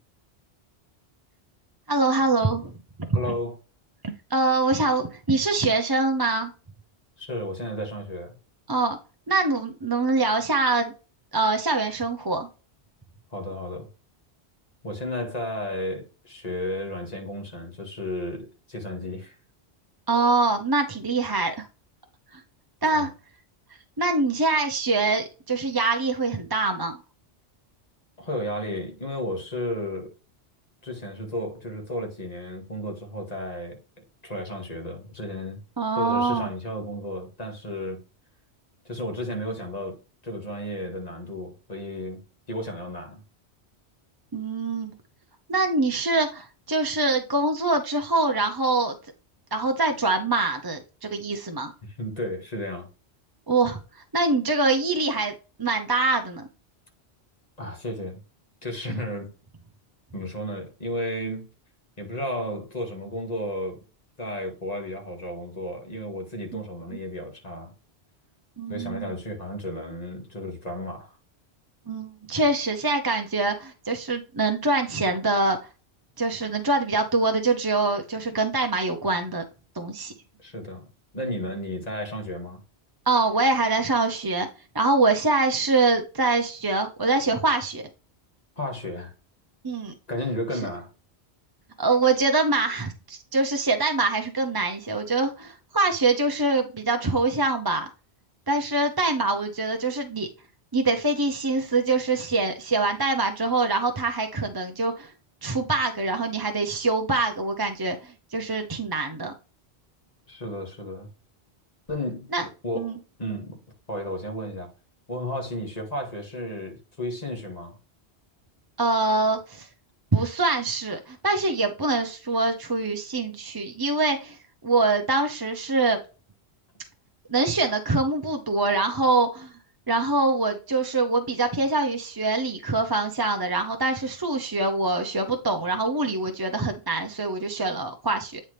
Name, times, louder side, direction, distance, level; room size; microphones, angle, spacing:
voice 1, 1.9-2.7 3.2-3.3 4.0-6.5 8.7-9.0 9.3-10.9 11.3-12.5 20.1-21.7 22.3-22.4 22.8-23.1 23.7-27.0 35.8-36.5 44.3-44.9 45.5-49.0 49.5-51.7 53.5-55.3 55.6-56.5 68.6-69.1 71.9-75.6 76.2-79.4 79.7-80.1 83.1-84.5 84.7-87.8 89.6-89.9 91.8-97.9 98.5-100.3 100.7-105.1 105.4-109.3 112.3-112.5 112.7-113.0 118.8-119.7 120.1-126.0 127.3-129.6 129.9-138.4, right 3 dB, 25° right, 0.7 m, -24 dB
voice 2, 3.1-3.5 7.2-8.4 13.3-13.9 14.8-19.3 22.8-23.1 28.2-30.1 30.8-33.8 34.2-35.6 36.0-38.0 38.8-39.9 40.2-42.2 42.5-43.2 52.0-52.9 57.6-58.2 58.6-59.3 60.1-61.5 62.0-63.8 64.2-67.7 68.7-71.1 80.4-80.8 81.1-82.6 88.6-89.1 90.1-90.9 110.3-111.1 111.9-112.3 112.6-113.6 113.9-114.7 115.1-117.8, left 1 dB, 35° left, 2.2 m, -33 dB
8.9 x 4.2 x 3.3 m
omnidirectional pair, 1.1 m